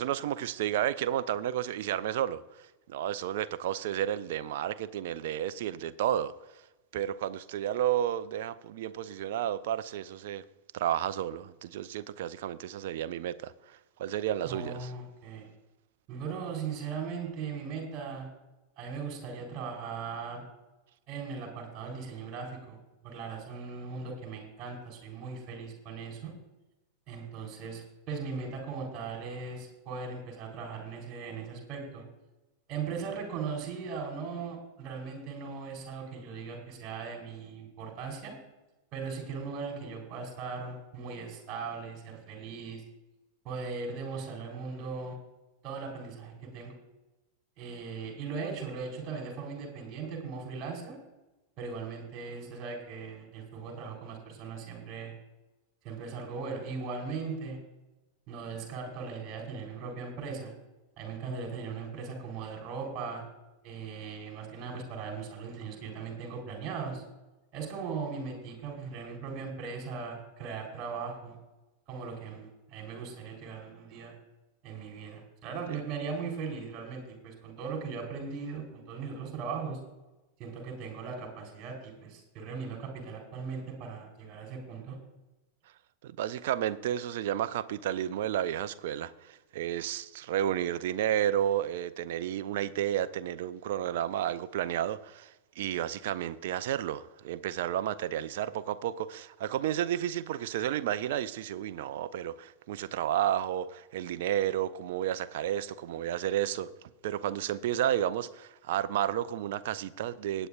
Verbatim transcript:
Eso no es como que usted diga, hey, quiero montar un negocio y se arme solo. No, eso le toca a usted ser el de marketing, el de este y el de todo. Pero cuando usted ya lo deja bien posicionado, parce, eso se trabaja solo. Entonces yo siento que básicamente esa sería mi meta. ¿Cuáles serían las suyas? Ok. Bro, sinceramente, mi meta, a mí me gustaría trabajar en el apartado del diseño gráfico. Por la razón, un mundo que me encanta, soy muy feliz con eso. Entonces, pues mi meta como tal es poder empezar a trabajar en ese, en ese aspecto. Empresa reconocida o no, realmente no es algo que yo diga que sea de mi importancia, pero sí quiero un lugar en el que yo pueda estar muy estable, ser feliz, poder demostrarle al mundo todo el aprendizaje que tengo. Eh, y lo he hecho, lo he hecho también de forma independiente como freelancer, pero igualmente usted sabe que el flujo de trabajo con más personas siempre, siempre es algo bueno. Igualmente, no descarto la idea de tener mi propia empresa. A mí me encantaría tener una empresa como de ropa, eh, más que nada pues para demostrar los diseños que yo también tengo planeados. Es como mi metica, pues, tener mi propia empresa, crear trabajo, como lo que a mí me gustaría llegar algún día en mi vida. O sea, me me haría muy feliz realmente, pues con todo lo que yo he aprendido, con todos mis otros trabajos, siento que tengo la capacidad y pues estoy reuniendo capital actualmente para llegar a ese punto. Pues básicamente eso se llama capitalismo de la vieja escuela. Es reunir dinero, eh, tener i- una idea, tener un cronograma, algo planeado y básicamente hacerlo, empezarlo a materializar poco a poco. Al comienzo es difícil porque usted se lo imagina y usted dice, uy, no, pero mucho trabajo, el dinero, cómo voy a sacar esto, cómo voy a hacer esto. Pero cuando usted empieza, digamos, a armarlo como una casita de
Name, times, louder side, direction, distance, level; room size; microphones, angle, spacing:
voice 1, 0.0-6.3 6.9-10.4 10.7-14.9 75.7-75.8 86.0-106.7 107.0-110.5, right 11 dB, 55° right, 0.5 m, -32 dB
voice 2, 14.4-15.5 16.1-18.3 18.8-20.5 21.1-22.8 23.0-26.3 27.1-32.0 32.7-38.3 38.9-42.8 43.4-45.2 45.6-46.7 47.6-51.0 51.6-55.1 55.8-57.6 58.3-60.5 61.0-63.2 63.6-67.0 67.5-71.4 71.9-74.2 74.6-79.8 80.4-85.0, right 5 dB, 35° right, 3.7 m, -38 dB
20.0 x 9.0 x 2.5 m
figure-of-eight pair, 90°, 0 cm